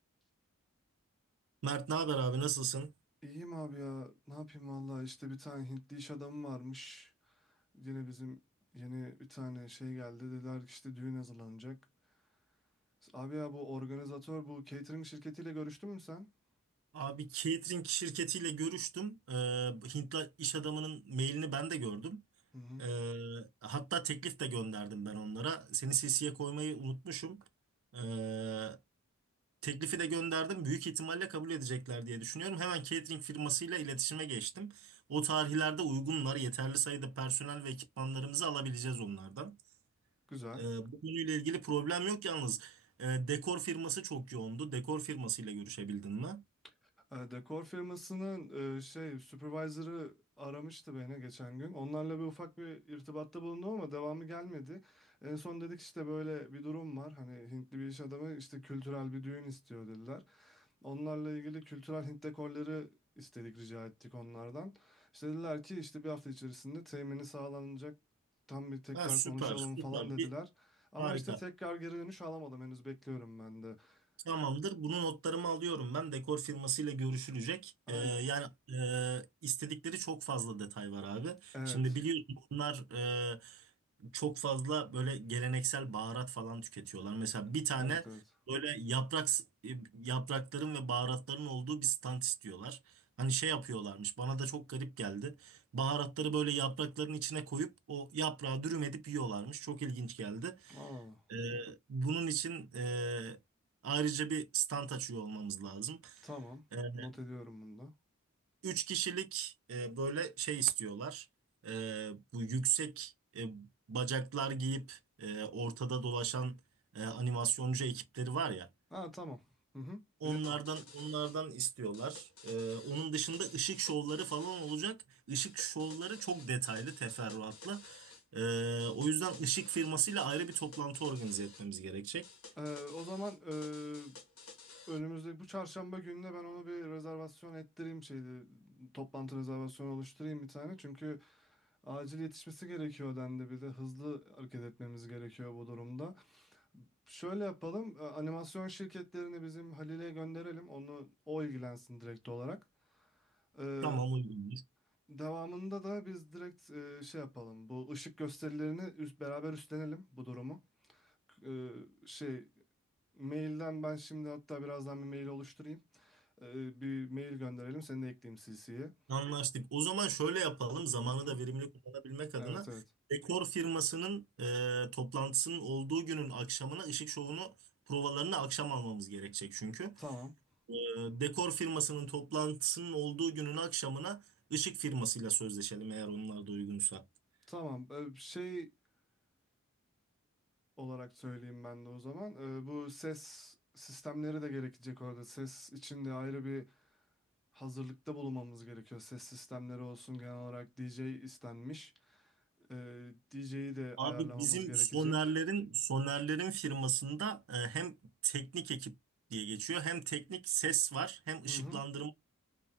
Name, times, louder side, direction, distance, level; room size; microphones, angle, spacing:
voice 1, 1.6-2.9 16.9-22.2 22.8-27.4 27.9-28.8 29.6-39.6 40.5-46.4 68.9-70.3 71.0-71.4 74.2-83.6 84.0-88.1 88.5-92.8 93.2-100.9 101.3-103.4 103.8-106.3 106.7-107.1 108.6-111.3 111.6-116.6 116.9-118.7 120.2-125.0 125.3-132.3 153.8-154.6 169.1-172.7 173.1-177.5 177.9-180.0 180.7-184.2 184.5-187.0 204.0-208.0 208.2-208.9 209.3-212.1, right 6 dB, 70° right, 0.4 m, -36 dB
voice 2, 3.2-7.1 7.8-8.4 8.7-11.8 13.0-16.3 22.5-22.9 40.3-40.6 47.1-62.9 63.2-67.9 68.5-70.5 70.7-74.0 77.9-78.2 81.5-82.0 87.8-88.2 100.7-101.2 106.2-106.6 107.0-107.9 118.9-119.4 119.7-120.6 132.6-134.1 134.9-141.6 141.9-152.6 153.5-154.0 155.1-160.6 160.9-161.1 161.4-162.5 163.1-168.9 171.1-171.4 172.4-172.8 180.0-180.3 187.5-188.7 190.8-196.7 197.5-202.3 202.7-205.1 211.5-211.8, left 1 dB, ahead, 0.5 m, -44 dB
sound 1, 120.3-121.4 121.9-124.8 125.4-128.2 128.8-131.7 132.2-135.0, left 4 dB, 80° left, 0.9 m, -54 dB
2.3 x 2.2 x 2.6 m
head